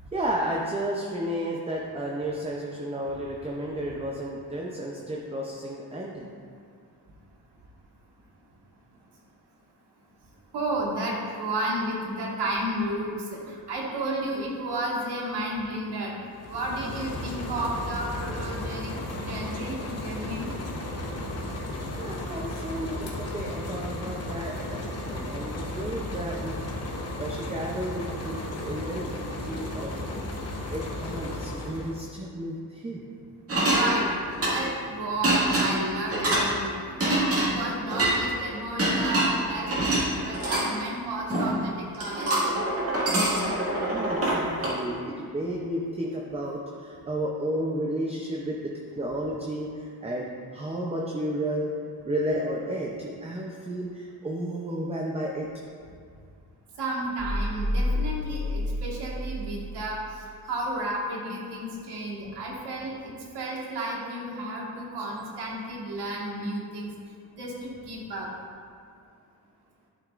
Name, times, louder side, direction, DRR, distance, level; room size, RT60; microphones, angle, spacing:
voice 1, 0.1-6.3 22.0-26.6 27.2-29.9 30.7-33.1 43.8-49.7 50.0-51.7 52.1-55.5, right 1 dB, 15° right, -2 dB, 0.6 m, -32 dB
voice 2, 10.5-16.1 16.5-20.5 23.1-23.2 33.6-34.1 34.5-42.5 56.8-66.9 67.3-68.3, right 1 dB, 90° right, -3 dB, 1.7 m, -32 dB
sound 1, 16.3-32.1, left 1 dB, 40° left, 1.0 m, -34 dB
sound 2, 33.5-34.8 35.2-36.5 37.0-38.2 38.8-40.7 41.3-41.7 41.9-44.8, right 1 dB, 35° right, 1.9 m, -25 dB
sound 3, 57.2-59.8 60.1-60.2, left 1 dB, 5° left, 0.9 m, -29 dB
11.5 x 6.8 x 2.5 m, 2.2 s
wide cardioid pair, 155°, 39 cm